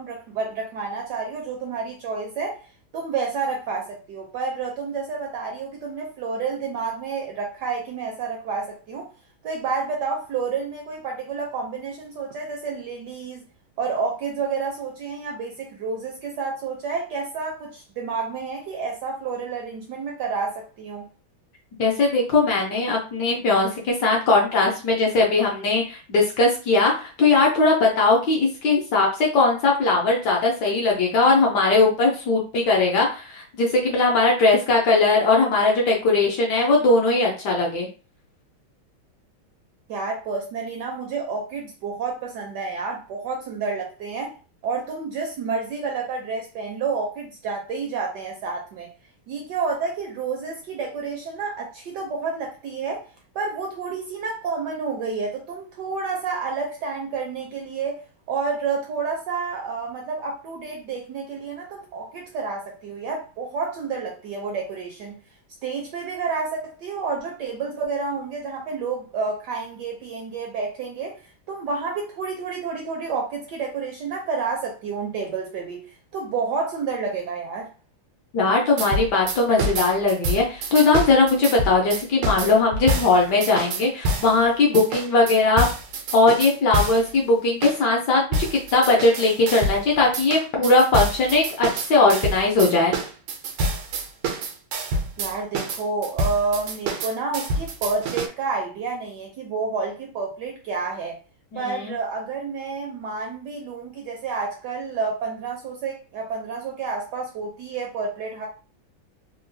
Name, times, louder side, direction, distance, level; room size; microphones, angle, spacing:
voice 1, 0.0-2.6 2.9-9.1 9.4-13.4 13.8-21.1 39.9-44.3 44.6-48.9 49.3-53.0 53.3-58.0 58.3-65.2 65.6-71.2 71.5-75.8 76.1-77.7 95.2-101.2 101.6-108.5, right 4 dB, 70° right, 1.0 m, -29 dB
voice 2, 21.8-37.9 78.3-85.7 86.1-92.9 101.5-101.9, left 3 dB, 65° left, 1.1 m, -19 dB
sound 1, 78.8-84.4 84.7-87.1 87.6-87.8 88.3-89.8 90.1-98.3, right 1 dB, 90° right, 1.5 m, -27 dB
3.6 x 2.3 x 2.6 m
omnidirectional pair, 2.3 m